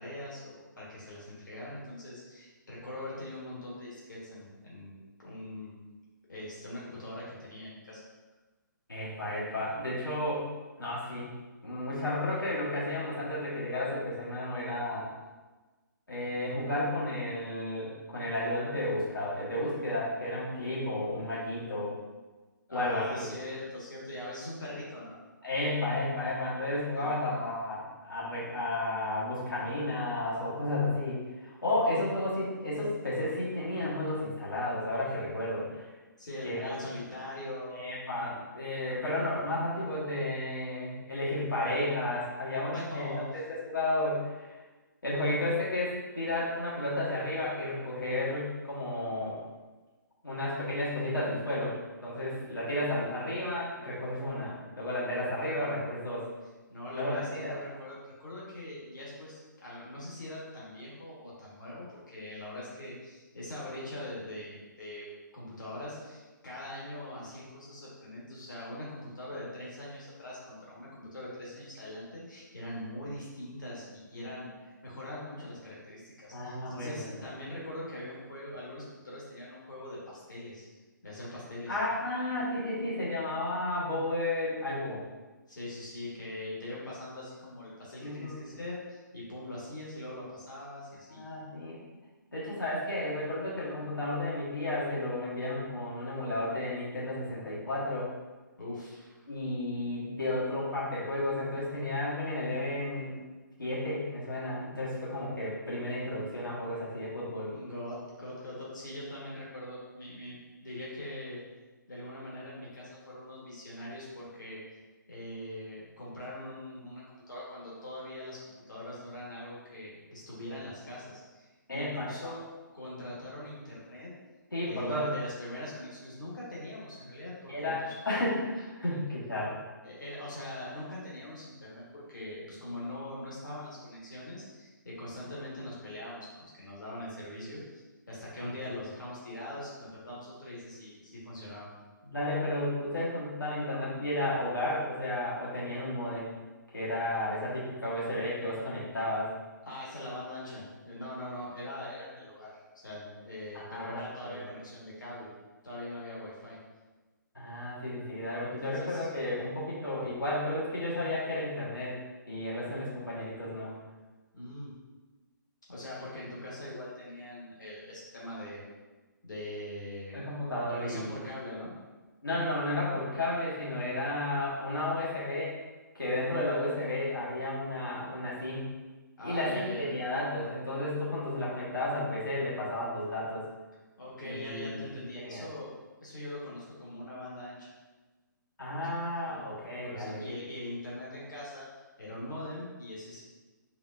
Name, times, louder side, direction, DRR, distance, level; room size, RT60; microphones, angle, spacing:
voice 1, 0.0-5.7 6.3-8.0 22.7-25.2 26.9-27.4 36.2-37.8 42.7-43.4 52.9-53.1 56.7-65.1 65.3-80.6 81.0-81.8 85.5-91.2 98.6-99.3 107.5-111.4 111.9-114.6 115.1-122.4 122.7-124.1 124.6-127.9 128.9-129.0 129.8-137.8 138.1-141.7 149.6-155.3 155.6-156.6 158.6-159.1 164.3-164.7 165.7-168.6 169.2-170.2 170.7-171.7 179.2-179.9 184.0-185.7 186.0-187.7 189.2-189.4 189.8-191.7 192.0-193.2, left 1 dB, 65° left, -6 dB, 1.4 m, -42 dB
voice 2, 8.9-10.5 10.8-11.3 11.6-15.1 16.1-21.9 22.7-23.3 25.4-35.9 36.4-36.8 37.7-43.2 43.7-44.6 45.0-49.4 50.2-51.7 52.0-56.3 56.9-57.6 76.3-77.0 81.7-85.0 88.0-88.4 91.1-91.8 92.3-98.1 99.3-103.1 103.6-107.5 121.7-122.1 124.5-125.1 127.5-127.8 128.0-129.6 138.4-138.5 142.0-146.3 146.7-149.3 153.5-154.5 157.3-161.9 162.3-163.7 170.1-171.1 172.2-175.6 175.9-178.7 179.2-183.4 184.2-184.8 185.1-185.4 188.6-190.3, left 1 dB, 80° left, -8 dB, 1.4 m, -32 dB
4.1 x 3.5 x 2.5 m, 1.2 s
figure-of-eight pair, 135°, 11 cm